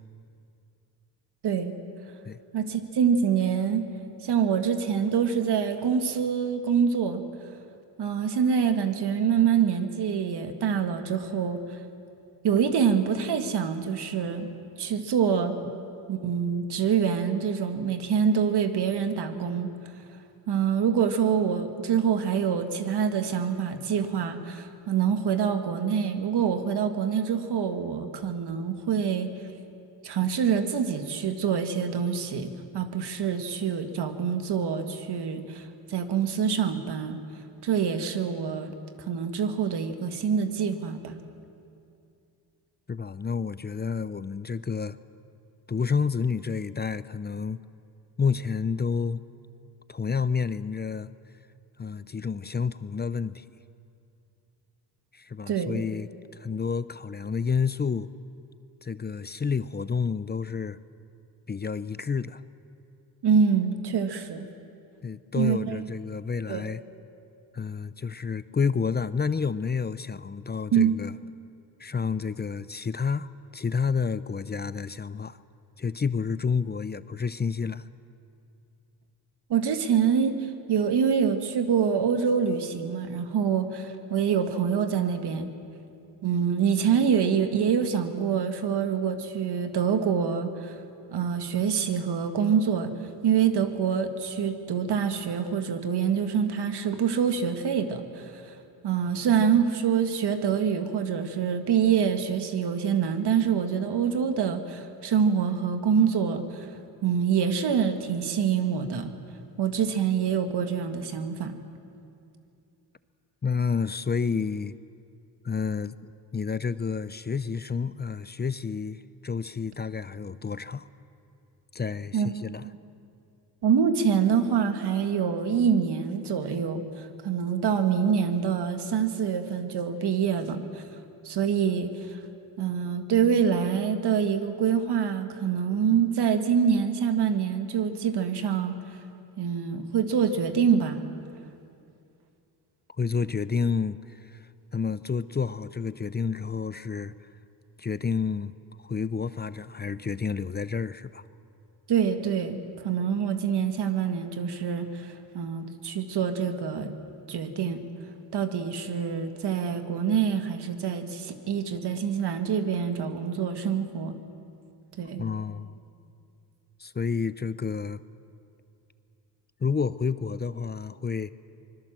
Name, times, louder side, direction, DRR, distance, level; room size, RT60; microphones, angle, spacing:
voice 1, 1.4-1.7 2.5-3.8 4.2-7.2 8.0-11.6 12.4-14.5 14.8-15.6 16.1-19.7 20.5-29.3 30.0-37.2 37.6-38.7 39.1-41.2 55.5-55.8 63.2-64.5 65.4-65.8 66.5-66.6 70.7-71.0 79.5-85.5 86.2-90.8 91.1-92.9 93.2-98.5 98.8-106.7 107.0-109.1 109.6-111.6 122.1-122.3 123.6-130.8 131.2-132.2 132.6-138.8 139.4-141.0 151.9-152.6 152.8-156.9 157.3-157.8 158.3-164.1 165.0-165.3, right 7 dB, 75° right, 8 dB, 1.8 m, -25 dB
voice 2, 42.9-45.0 45.7-47.6 48.2-49.2 49.9-51.1 51.8-53.5 55.1-58.1 58.8-60.8 61.5-62.4 65.0-66.8 67.5-71.2 71.8-75.4 75.8-77.9 113.4-114.7 115.4-116.0 116.3-120.9 121.7-122.7 143.0-147.3 147.8-151.2 165.2-165.8 166.8-168.0 169.6-171.3, left 5 dB, 25° left, 16 dB, 0.6 m, -30 dB
25.5 x 21.0 x 7.5 m, 2.5 s
cardioid pair, 80°, 40 cm